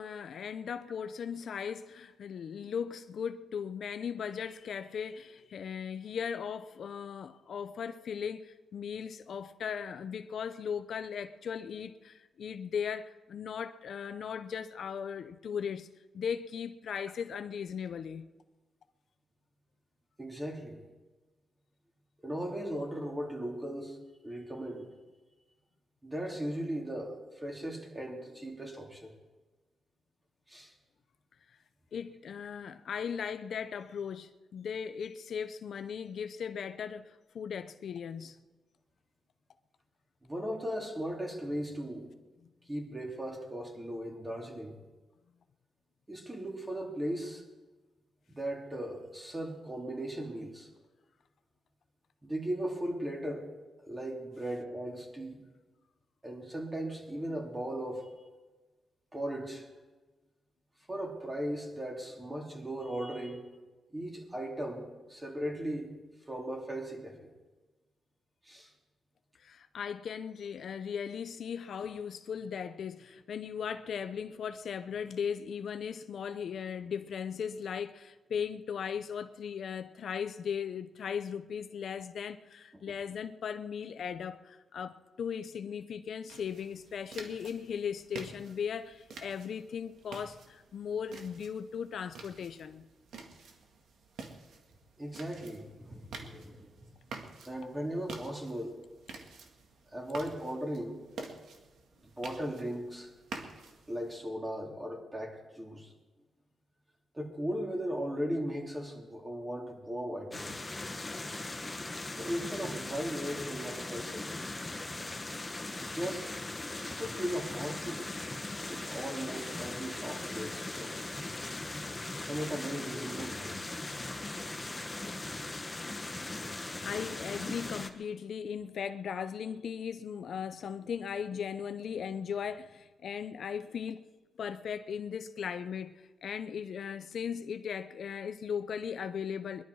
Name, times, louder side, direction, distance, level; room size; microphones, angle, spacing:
voice 1, 0.0-15.9 16.1-18.3 31.9-38.4 69.4-92.9 126.5-134.0 134.4-139.6, left 7 dB, 70° left, 0.6 m, -38 dB
voice 2, 20.2-20.8 22.2-24.0 24.2-24.9 26.0-29.1 30.5-30.7 40.2-42.1 42.7-44.8 46.1-47.4 48.3-50.7 52.2-53.5 53.8-55.4 56.2-58.1 59.1-59.7 60.9-63.5 63.9-65.9 66.3-67.3 68.4-68.7 95.0-96.9 97.4-98.7 99.9-101.0 102.2-103.1 103.9-105.9 107.1-110.6 112.1-114.3 115.8-116.3 116.8-118.1 118.7-121.0 122.3-123.7 125.3-125.5, equal, 15° right, 3.0 m, -37 dB
sound 1, 86.3-104.1, right 4 dB, 90° right, 1.8 m, -49 dB
sound 2, 110.3-127.9, left 2 dB, 20° left, 1.1 m, -39 dB
22.0 x 11.5 x 4.7 m
cardioid pair, 110°, 0 cm